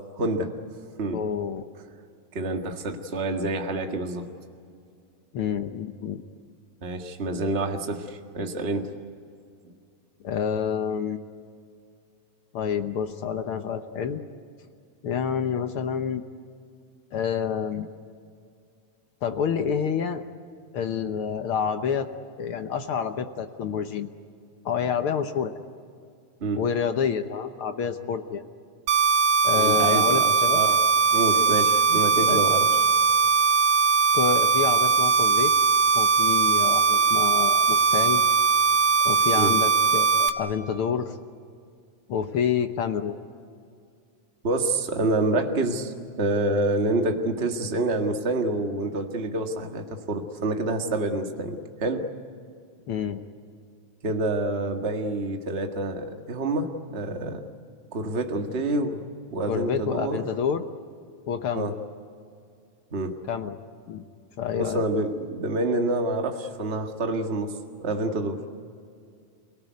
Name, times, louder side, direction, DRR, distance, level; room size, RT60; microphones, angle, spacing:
voice 1, 0.1-0.5 1.0-1.2 2.3-4.3 6.8-8.9 26.4-26.6 29.5-30.8 31.1-32.8 39.3-39.6 44.4-45.9 46.2-52.1 54.0-57.5 57.9-59.0 59.3-60.3 61.5-61.7 62.9-63.2 64.6-67.5 67.8-68.4, right 2 dB, 25° right, 4 dB, 1.5 m, -27 dB
voice 2, 1.1-1.6 5.3-6.2 10.2-11.2 12.5-14.2 15.0-16.2 17.1-17.9 19.2-20.2 20.7-22.1 22.4-24.1 24.6-25.5 26.6-28.4 29.4-30.6 32.3-32.4 34.1-35.5 35.9-38.2 39.0-41.2 42.1-43.1 52.9-53.2 59.5-60.6 61.3-61.7 63.3-63.6 63.9-64.0 64.4-64.8, left 7 dB, 65° left, 7 dB, 1.4 m, -28 dB
sound 1, 28.9-40.3, right 5 dB, 60° right, 1.4 m, -20 dB
30.0 x 18.0 x 9.5 m, 2.4 s
omnidirectional pair, 3.6 m